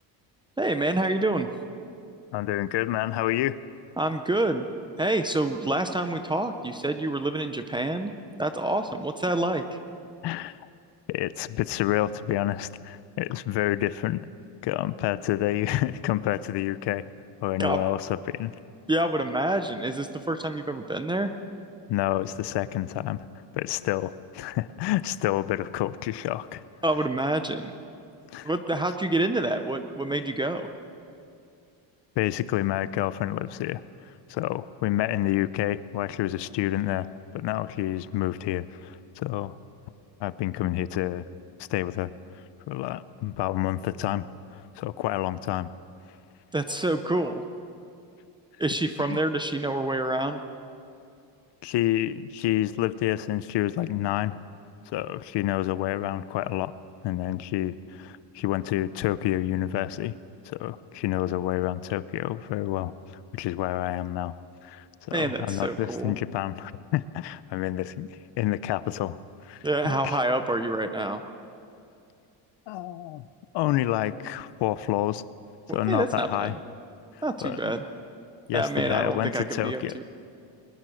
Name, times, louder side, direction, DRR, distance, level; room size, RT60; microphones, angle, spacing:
voice 1, 0.6-1.5 4.0-4.6 5.0-8.1 8.4-9.6 17.6-17.8 18.9-21.3 26.8-27.7 28.4-30.7 46.5-47.4 48.6-50.4 65.1-66.1 69.6-71.2 75.7-76.6 77.2-77.8 78.5-80.0, right 1 dB, 10° right, 7 dB, 0.4 m, -27 dB
voice 2, 2.3-3.6 10.2-10.6 11.1-14.3 14.6-17.0 17.4-18.5 21.9-23.2 23.5-26.6 28.3-28.5 32.2-37.1 37.3-39.5 40.2-41.2 41.7-45.7 49.0-49.2 51.6-54.4 54.9-56.7 57.0-60.2 60.4-64.3 64.6-68.1 68.4-70.2 72.7-73.2 73.5-75.2 75.7-76.6 77.4-77.6 78.5-80.0, left 14 dB, 60° left, 16 dB, 0.7 m, -29 dB
21.0 x 20.5 x 6.4 m, 2.5 s
cardioid pair, 175°, 47 cm